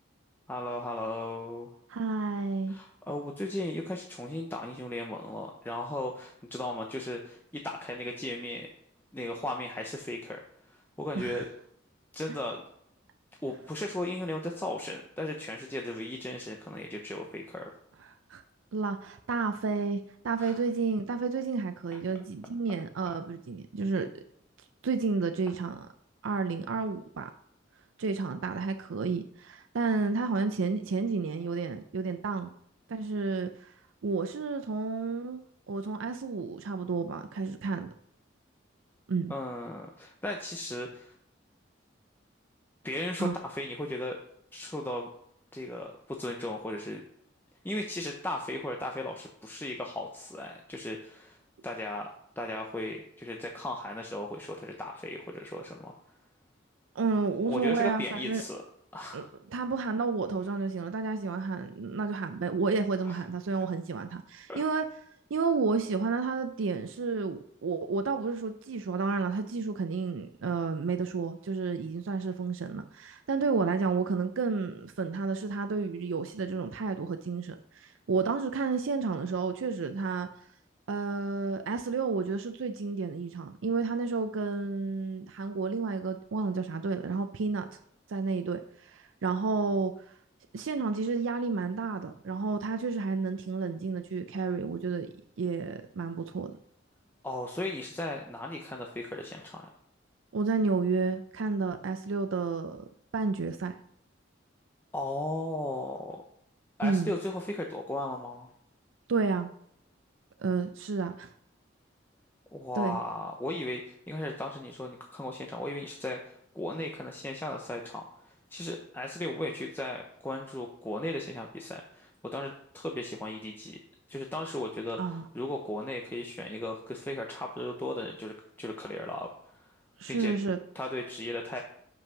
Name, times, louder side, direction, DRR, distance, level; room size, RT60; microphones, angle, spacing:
voice 1, 0.5-1.7 2.7-8.7 9.1-10.4 10.7-11.5 12.1-12.6 13.4-17.7 20.4-20.6 39.3-41.1 42.8-44.2 44.5-45.1 45.5-47.0 47.6-51.4 51.6-52.1 52.4-55.9 57.4-58.6 58.9-59.3 63.0-63.2 64.5-64.6 97.2-99.7 104.9-106.2 106.8-108.5 112.5-123.8 124.1-125.0 125.3-129.7 130.1-130.3 130.7-131.6, left 1 dB, 10° left, 1 dB, 0.6 m, -36 dB
voice 2, 1.9-2.7 11.2-11.4 18.3-18.4 18.7-24.2 24.8-25.9 26.2-27.3 28.0-32.5 32.9-33.7 34.0-35.4 35.7-37.9 39.1-39.3 43.2-43.4 56.9-58.4 59.1-64.8 65.3-80.3 80.9-87.7 88.1-90.2 90.5-95.1 95.4-96.6 100.3-102.8 103.1-103.8 106.8-107.1 109.1-109.5 110.4-111.3 112.8-113.0 125.0-125.3 130.0-130.6, right 4 dB, 90° right, 7 dB, 0.5 m, -31 dB
5.5 x 5.4 x 6.2 m, 0.70 s
head